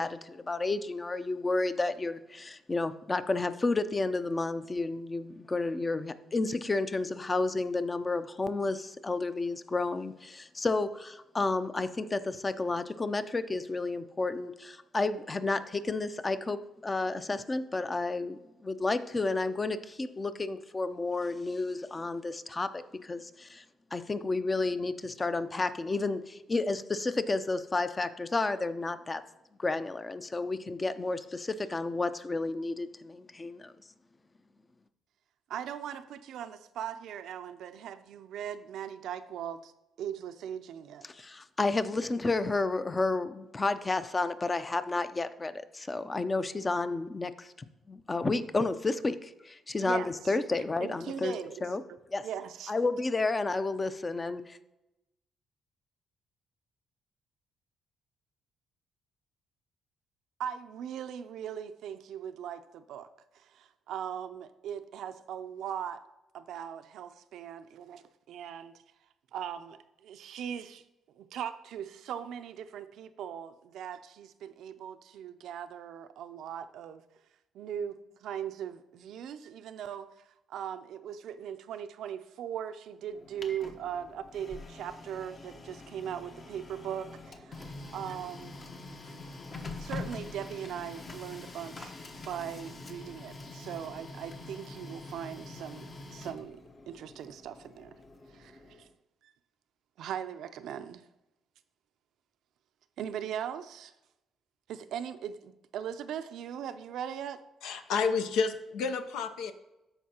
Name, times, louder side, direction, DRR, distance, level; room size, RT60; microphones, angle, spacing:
voice 1, 0.0-23.6 23.9-29.2 29.6-33.7 41.1-47.5 47.9-51.3 51.6-51.8 52.1-52.3 52.7-54.6, left 3 dB, 25° left, 12 dB, 0.5 m, -31 dB
voice 2, 35.5-39.7 40.0-41.1 49.8-50.4 50.8-51.7 52.2-52.7 60.4-63.1 63.3-66.0 66.3-68.7 69.3-70.8 71.2-77.0 77.5-88.6 89.1-89.2 89.8-91.9 92.2-97.9 98.3-98.9 99.2-99.3 100.0-101.0 103.0-103.9 104.7-107.4, right 9 dB, 80° right, 11 dB, 0.5 m, -39 dB
Printer, 83.1-98.9, left 3 dB, 40° left, 1.0 m, -45 dB
voice 3, 107.6-109.5, left 5 dB, 90° left, 9 dB, 0.6 m, -30 dB
13.5 x 4.6 x 2.9 m, 0.93 s
cardioid pair, 90°, 0 cm